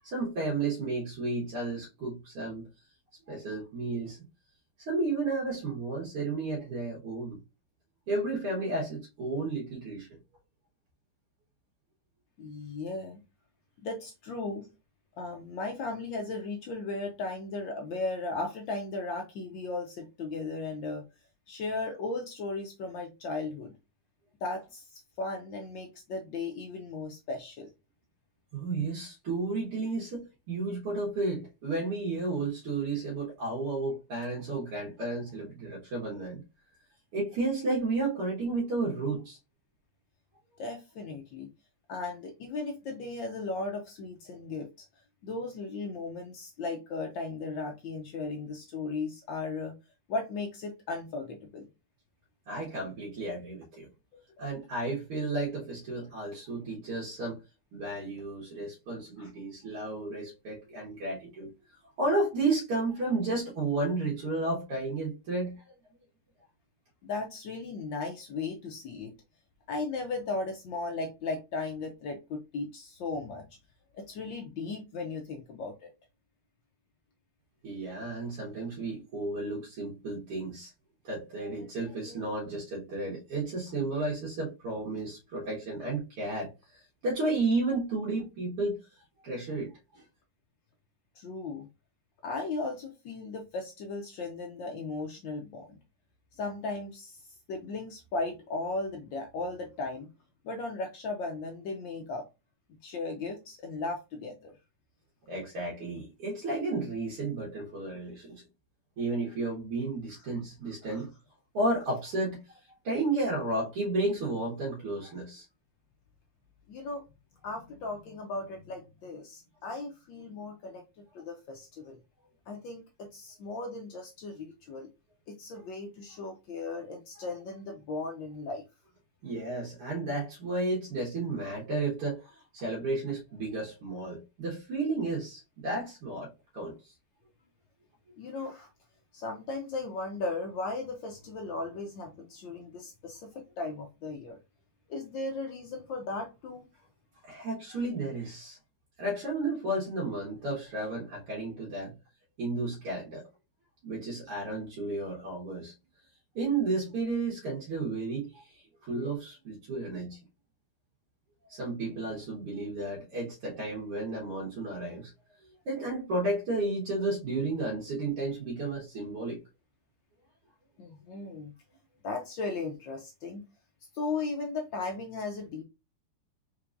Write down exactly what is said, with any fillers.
Some families make sweets, others cook some special meals. Some even have a small ceremony at their home. Every family has its own little tradition. Yeah, that's true. Um, my family has a ritual where tying the where after tying the Rakhi, we all sit together and uh, share old stories from my childhood. That's fun and makes the day even more special. Oh yes, storytelling is a huge part of it. When we hear old stories about how our parents or grandparents celebrated Raksha Bandhan, it feels like we are connecting with our roots. Definitely. And even if the day has a lot of sweets and gifts, those little moments like uh, tying the Rakhi and sharing the stories are uh, what makes it unforgettable. I completely agree with you. And I feel like the festival also teaches some values, responsibilities, love, respect, and gratitude. All of these come from just one ritual of tying a thread. That's really nice way to see it. I never thought a small act like tying a thread could teach so much. It's really deep when you think about it. Yeah, and sometimes we overlook simple things. The thread itself is not just a thread, it symbolizes a promise, protection, and care. That's why even today people treasure it. True. I also feel the festival strengthen the emotional bond. Sometimes siblings fight all the da- all the time, but on Raksha Bandhan they make up, share gifts, and laugh together. Exactly. It's like a reset button for the relationship. Even if you have been distant, distant or upset, tying a rocky brings warmth and closeness. You know, after talking about it like this, I feel more connected to the festival. I think it's more than just a ritual, it's a way to show care and strengthen the bond in life. Yes, and that's why it doesn't matter if the celebration is big or small. The feeling is that's what counts. You know, sometimes I wonder why the festival always happens during this specific time of the year. Is there a reason for that too? Actually, there is. Raksha Bandhan falls in the month of Shravan according to the Hindu's calendar, which is around July or August. In this period is considered very full of spiritual energy. Some people also believe that it's the time when the monsoon arrives and, and protect the each others during the uncertain times become a symbolic. Hmm. That's really interesting. So even the timing has a deep.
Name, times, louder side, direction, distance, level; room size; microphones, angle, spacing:
voice 1, 0.0-2.7 3.3-4.2 4.9-7.4 8.1-10.1 28.5-36.4 37.1-39.4 52.5-53.9 54.4-57.4 57.7-61.5 62.0-65.6 77.6-80.7 81.0-88.8 89.2-90.0 105.3-108.4 109.0-111.1 111.5-112.6 112.8-115.5 129.2-136.9 147.2-148.6 149.0-151.9 152.4-153.2 153.8-155.7 156.4-160.2 161.5-165.1 165.7-169.4, right 2 dB, 85° right, 2.3 m, -32 dB
voice 2, 12.4-13.2 13.8-14.6 15.2-21.0 21.5-23.7 24.4-27.7 40.6-41.5 41.9-44.7 45.2-49.7 50.1-51.7 54.1-54.4 59.2-59.3 67.0-69.1 69.7-73.4 73.9-75.9 91.1-91.7 92.2-95.8 96.3-100.1 100.4-102.2 102.8-104.5 110.9-111.0 116.7-117.0 117.4-122.0 122.5-124.9 125.3-128.6 138.2-138.7 139.1-144.4 144.9-146.7 170.8-171.5 172.0-173.4 173.9-175.6, left 3 dB, 70° left, 1.3 m, -36 dB
4.5 x 3.7 x 2.5 m
omnidirectional pair, 2.4 m